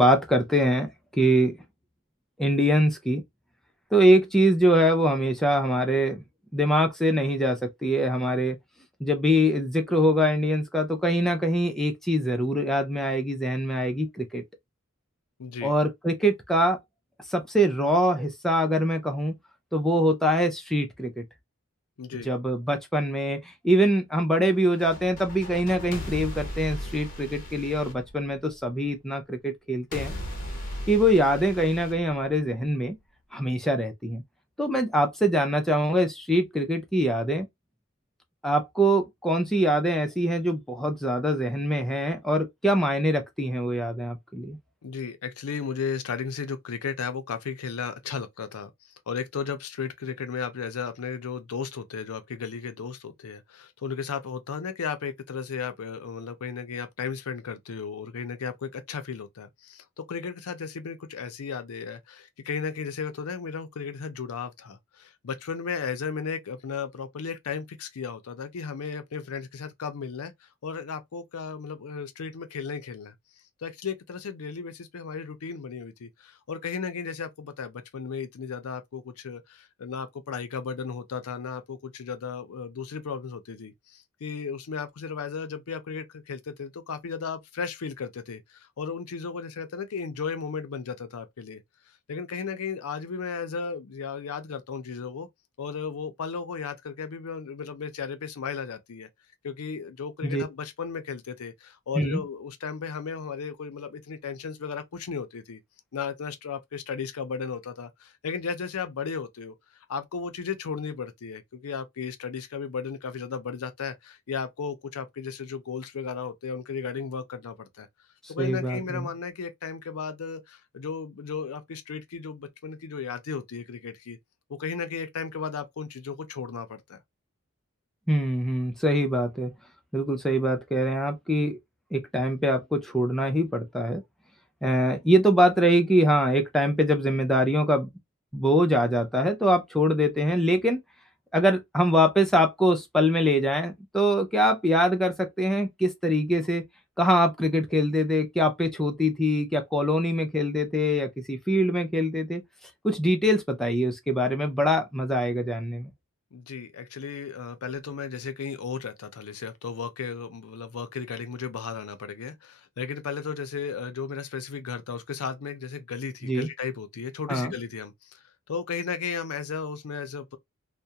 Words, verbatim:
बात करते हैं कि इंडियंस की, तो एक चीज़ जो है वो हमेशा हमारे दिमाग से नहीं जा सकती है। हमारे जब भी ज़िक्र होगा इंडियंस का तो कहीं न कहीं एक चीज़ ज़रूर याद में आएगी, ज़हन में आएगी, क्रिकेट। जी। और क्रिकेट का सबसे रॉ हिस्सा अगर मैं कहूँ तो वो होता है स्ट्रीट क्रिकेट। जी। जब बचपन में इवन हम बड़े भी हो जाते हैं तब भी कहीं न कहीं क्रेव करते हैं स्ट्रीट क्रिकेट के लिए, और बचपन में तो सभी इतना क्रिकेट खेलते हैं कि वो यादें कहीं न कहीं हमारे ज़हन में हमेशा रहती हैं। तो मैं आपसे जानना चाहूँगा, स्ट्रीट क्रिकेट की यादें, आपको कौन-सी यादें ऐसी हैं जो बहुत ज़्यादा ज़हन में हैं और क्या मायने रखती हैं वो यादें आपके लिए? जी, एक्चुअली मुझे स्टार्टिंग से जो क्रिकेट है वो काफ़ी खेलना अच्छा लगता था। और एक तो जब स्ट्रीट क्रिकेट में आप जैसे अपने जो दोस्त होते हैं, जो आपकी गली के दोस्त होते हैं, तो उनके साथ होता है ना कि आप एक तरह से आप अ, मतलब कहीं न कहीं आप टाइम स्पेंड करते हो और कहीं न कहीं आपको एक अच्छा फ़ील होता है। तो क्रिकेट के साथ जैसे मेरी कुछ ऐसी यादें हैं कि कहीं न कहीं जैसे होता है ना, मेरा क्रिकेट के साथ जुड़ाव था। बचपन में एज़ अ मैंने एक अपना प्रॉपर्ली एक टाइम फ़िक्स किया होता था कि हमें अपने फ्रेंड्स के साथ कब मिलना है और आपको क्या मतलब अ, स्ट्रीट में खेलना ही खेलना है। तो एक्चुअली एक तरह से डेली बेसिस पे हमारी रूटीन बनी हुई थी। और कहीं न कहीं जैसे आपको पता है बचपन में इतनी ज़्यादा आपको कुछ ना आपको पढ़ाई का बर्डन होता था, ना आपको कुछ ज़्यादा अ, दूसरी प्रॉब्लम्स होती थी, कि उसमें आपको सिर्फ एज़ अ जब भी आप क्रिकेट ख खेलते थे तो काफ़ी ज़्यादा आप फ्रेश फ़ील करते थे और उन चीज़ों को जैसे कहते हैं ना कि एन्जॉय मोमेंट बन जाता था आपके लिए। लेकिन कहीं न कहीं आज भी मैं एज़ अ या याद करता हूँ चीज़ों को और वो पलों को याद करके अभी भी मतलब मेरे चेहरे पे स्माइल आ जाती है। क्योंकि जो क्रिकेट जी। हम बचपन में खेलते थे और जो हुँ। उस टाइम पे हमें हमारे कोई मतलब इतनी टेंशन्स वगैरह कुछ नहीं होती थी। ना इतना स्ट आपके स्टडीज़ का बर्डन होता था। लेकिन जैसे-जैसे आप बड़े होते हो, आपको वो चीज़ें छोड़नी पड़ती है क्योंकि आपकी स्टडीज़ का भी बर्डन काफ़ी ज़्यादा बढ़ जाता है या आपको कुछ आपके जैसे जो गोल्स वगैरह होते हैं, उनके रिगार्डिंग वर्क करना पड़ता है। तो कहीं सही न कहीं बात मेरा है। मानना है कि एक टाइम के बाद जो जो आपकी स्ट्रीट की जो बचपन की जो यादें होती है क्रिकेट की, वो कहीं न कहीं एक टाइम के बाद आपको उन चीज़ों को छोड़ना पड़ता है। हुँ, हुँ, सही बात है। बिल्कुल सही बात कह रहे हैं आप कि एक टाइम पे आपको छोड़ना ही पड़ता है। अ, ये तो बात रही कि हाँ, एक टाइम पे जब ज़िम्मेदारियों का बोझ आ जाता है तो आप छोड़ देते हैं। लेकिन अगर हम वापस आपको उस पल में ले जाएँ, तो क्या आप याद कर सकते हैं किस तरीके से, कहाँ आप क्रिकेट खेलते थे? क्या पिच होती थी? क्या कॉलोनी में खेलते थे या किसी फील्ड में खेलते थे? कुछ डिटेल्स बताइए उसके बारे में, बड़ा मज़ा आएगा जानने में। जी, एक्चुअली अ, पहले तो मैं जैसे कहीं और रहता था, जैसे अब तो वर्क के मतलब वर्क के रिगार्डिंग मुझे बाहर आना पड़ गया। लेकिन पहले तो जैसे अ, जो मेरा स्पेसिफिक घर था, उसके साथ में एक जैसे गली थी, जी। गली टाइप होती है, छोटी-सी हाँ। गली थी हम। तो कहीं न कहीं हम एज़ अ उसमें एज़ अ प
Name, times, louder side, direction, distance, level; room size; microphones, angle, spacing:
voice 1, 0.0-1.6 2.4-3.2 3.9-6.2 6.5-8.6 9.0-14.4 15.6-16.8 17.3-19.3 19.7-21.3 22.3-30.1 30.9-33.0 33.3-34.2 34.6-37.5 38.4-44.6 100.2-100.4 102.0-102.2 118.4-119.1 128.1-129.5 129.9-131.6 131.9-134.0 134.6-137.9 138.3-140.8 141.3-146.6 147.0-152.4 152.8-155.9 166.2-166.5 167.3-167.5, equal, ahead, 0.4 m, -23 dB
voice 2, 15.4-15.7 22.0-22.3 44.8-48.7 49.1-73.1 73.6-91.6 92.1-95.3 95.6-99.1 99.4-105.6 105.9-109.5 109.9-117.9 118.3-124.2 124.5-127.0 156.3-168.2 168.5-170.4, left 6 dB, 80° left, 0.5 m, -35 dB
sound 1, 24.6-28.8 29.9-32.8, left 1 dB, 40° left, 0.6 m, -37 dB
2.3 x 2.1 x 2.7 m
head